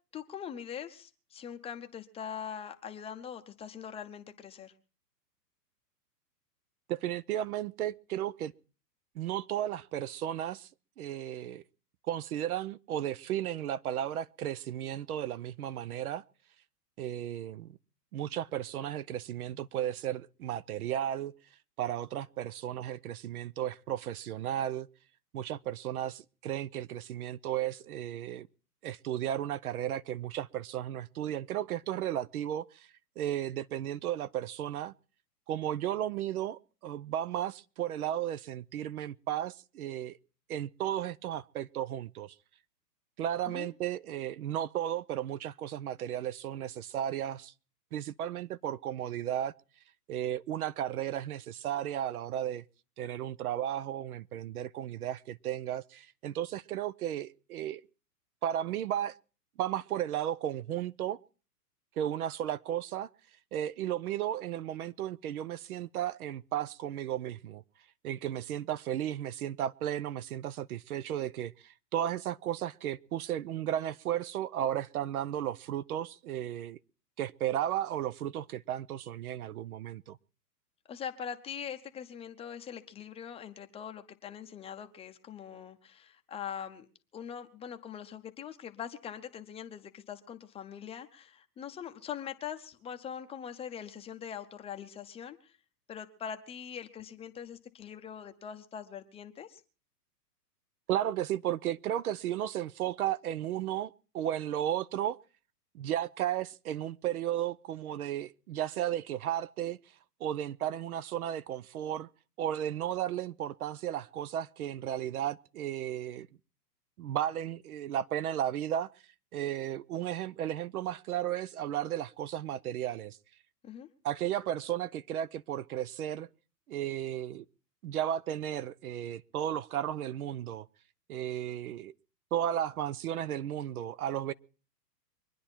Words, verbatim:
¿Tú cómo mides si un cambio te está ayudando o te está haciendo realmente crecer? Definitivamente creo que no todas las personas eh, consideran o definen la palabra crecimiento de la misma manera. Eh, Muchas personas el crecimiento puede ser material, para otras personas el crecimiento es profesional, muchas personas creen que el crecimiento es eh, estudiar una carrera que muchas personas no estudian. Creo que esto es relativo, eh, dependiendo de la persona. Como yo lo mido, eh, va más por el lado de sentirme en paz eh, en todos estos aspectos juntos. Ujú. Claramente, eh, no todo, pero muchas cosas materiales son necesarias, principalmente por comodidad. Eh, una carrera es necesaria a la hora de tener un trabajo, un emprender con ideas que tengas. Entonces, creo que eh, para mí va, va más por el lado conjunto que una sola cosa, eh, y lo mido en el momento en que yo me sienta en paz conmigo mismo, en que me sienta feliz, me sienta pleno, me sienta satisfecho de que todas esas cosas que puse un gran esfuerzo ahora están dando los frutos eh, que esperaba o los frutos que tanto soñé en algún momento. O sea, para ti este crecimiento es el equilibrio entre todo lo que te han enseñado, que es como, am, uno, bueno, como los objetivos que básicamente te enseñan desde que estás con tu familia, no son, son metas, bueno, son como esa idealización de autorrealización, pero para ti el crecimiento es este equilibrio de todas estas vertientes. Claro que sí, porque creo que si uno se enfoca en uno o en lo otro, ya caes en un periodo como de, ya sea de quejarte o de entrar en una zona de confort o de no darle importancia a las cosas que en realidad eh, valen eh, la pena en la vida. Eh, un ejem- el ejemplo más claro es hablar de las cosas materiales. Ujú. Aquella persona que crea que por crecer eh, ya va a tener eh, todos los carros del mundo, eh, todas las mansiones del mundo, a los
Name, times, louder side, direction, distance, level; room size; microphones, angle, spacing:
voice 1, 0.1-4.7 43.5-43.7 80.9-86.9 87.1-95.6 95.9-99.6 123.6-123.9, left 8 dB, 10° left, 0.7 m, -42 dB
voice 2, 6.9-8.5 9.2-10.7 11.0-11.6 12.1-16.2 17.0-17.7 18.1-21.3 21.8-24.9 25.3-28.5 28.8-32.9 33.2-34.9 35.5-40.2 40.5-42.3 43.2-47.5 47.9-49.5 50.1-52.6 53.0-57.8 58.4-59.1 59.6-61.2 62.0-63.1 63.5-67.6 68.0-76.8 77.2-80.2 100.9-105.2 105.7-109.8 110.2-112.1 112.4-116.3 117.0-118.9 119.3-123.2 124.0-126.3 126.7-127.5 127.8-130.7 131.1-131.9 132.3-134.3, right 11 dB, 60° right, 0.7 m, -34 dB
24.5 x 10.0 x 4.4 m
hypercardioid pair, 130°, 49 cm